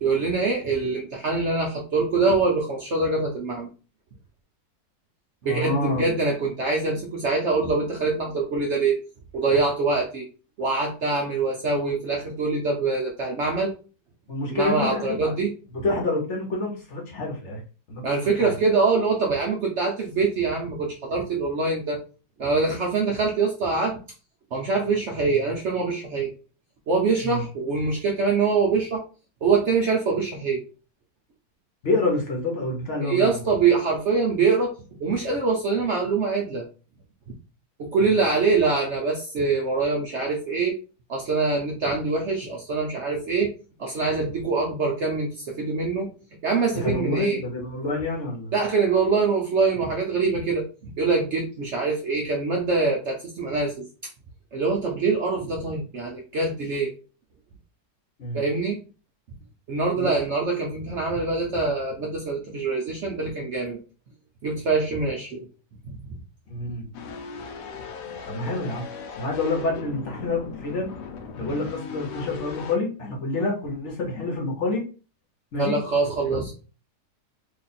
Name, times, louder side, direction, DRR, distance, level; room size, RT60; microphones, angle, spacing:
voice 1, 0.0-3.7 5.4-9.0 9.3-10.3 10.6-13.7 14.5-15.5 18.0-22.0 22.4-24.0 24.5-26.3 26.9-29.0 29.4-30.6 33.0-34.7 35.0-36.6 37.8-40.8 41.1-43.5 43.8-46.1 46.4-47.4 48.5-53.9 54.5-56.9 58.3-58.8 59.7-63.8 64.4-65.5 65.8-66.2 75.6-76.5, right 4 dB, 60° right, 0 dB, 0.8 m, -24 dB
voice 2, 5.4-6.1 14.3-15.4 15.7-17.6 17.9-18.0 18.4-18.5 27.2-27.4 31.8-33.3 38.0-38.1 46.7-48.5 58.2-58.4 60.0-60.1 66.5-66.8 68.3-68.9 69.2-70.9 71.4-74.8 75.5-75.8 76.3-76.4, left 2 dB, 50° left, 0 dB, 1.1 m, -27 dB
Monster Distortion, 66.9-72.8, left 6 dB, 90° left, 1.3 m, -38 dB
3.1 x 2.4 x 4.1 m, 0.36 s
omnidirectional pair, 1.8 m